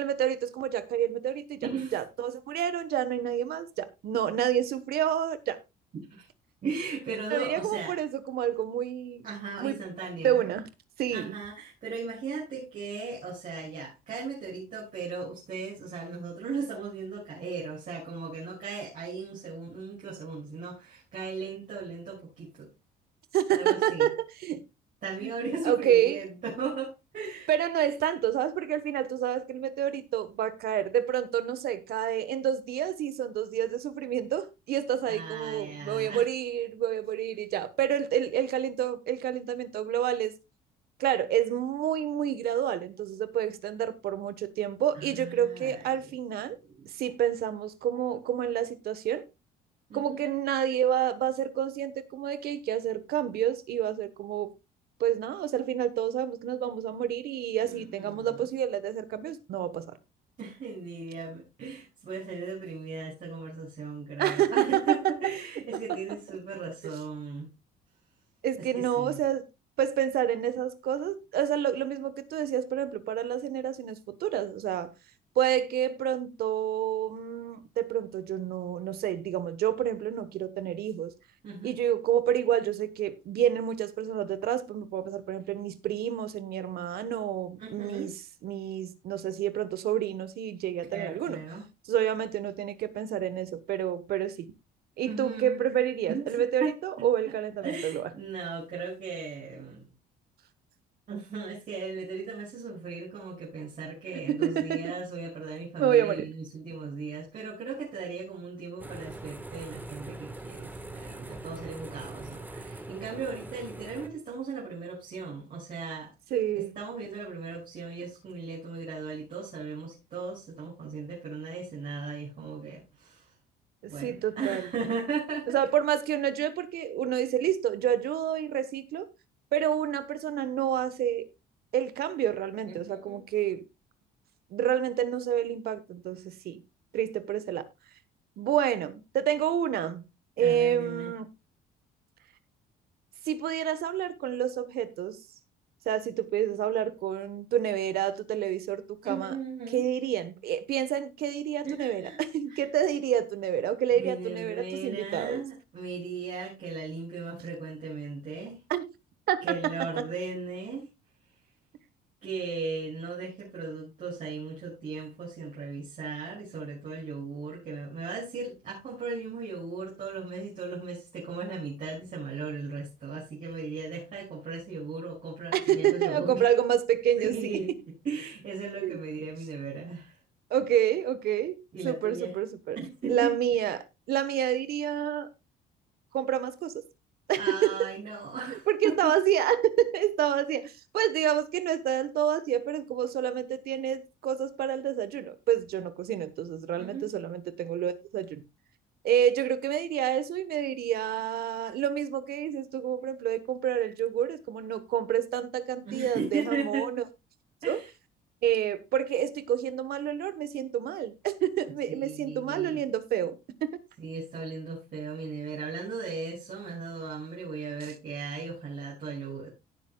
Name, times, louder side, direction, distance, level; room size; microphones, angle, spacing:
voice 1, 0.0-1.6 1.9-5.6 7.3-9.3 9.6-9.8 10.2-10.7 11.0-11.3 23.3-24.6 25.2-25.3 25.6-26.2 27.5-40.3 41.0-46.6 47.0-49.2 49.9-54.5 55.0-60.0 64.2-65.1 65.9-66.0 68.4-69.4 69.8-74.9 75.4-81.1 81.6-91.4 91.9-94.5 95.0-98.1 104.1-105.0 105.8-106.2 116.3-116.7 123.8-124.7 125.5-129.1 129.5-131.3 131.7-133.6 134.5-136.6 136.9-137.7 138.4-140.0 140.4-141.3 143.2-145.2 145.9-149.4 149.7-155.4 158.7-158.8 159.3-160.1 175.5-177.6 178.8-179.0 180.5-181.6 181.8-182.8 183.1-185.3 186.1-186.8 187.3-187.8 188.7-198.4 199.0-207.0 207.7-207.8 208.4-213.7, right 10 dB, 70° right, 1.2 m, -28 dB
voice 2, 6.6-7.9 9.2-10.4 11.1-22.7 23.5-24.1 25.0-27.5 35.1-36.2 44.9-45.9 46.7-46.9 49.9-50.2 57.6-58.3 60.4-67.5 68.7-69.2 81.4-81.7 87.6-88.1 90.9-91.6 95.0-95.6 96.1-96.3 96.6-97.1 97.6-99.9 101.1-116.1 116.8-123.2 123.9-125.6 132.7-133.2 140.4-141.1 149.0-149.8 151.6-152.2 152.5-152.6 153.9-158.6 159.4-160.9 162.2-176.5 177.2-177.8 178.0-180.1 181.7-182.3 182.7-183.3 187.4-189.1 196.8-197.1 205.8-206.9 207.6-207.9 211.9-212.8 214.0-219.5, right 5 dB, 50° right, 6.1 m, -37 dB
Old Ceiling Fan Running, 108.8-114.1, right 2 dB, 10° right, 1.4 m, -42 dB
17.5 x 7.6 x 2.3 m
cardioid pair, 110°, 17 cm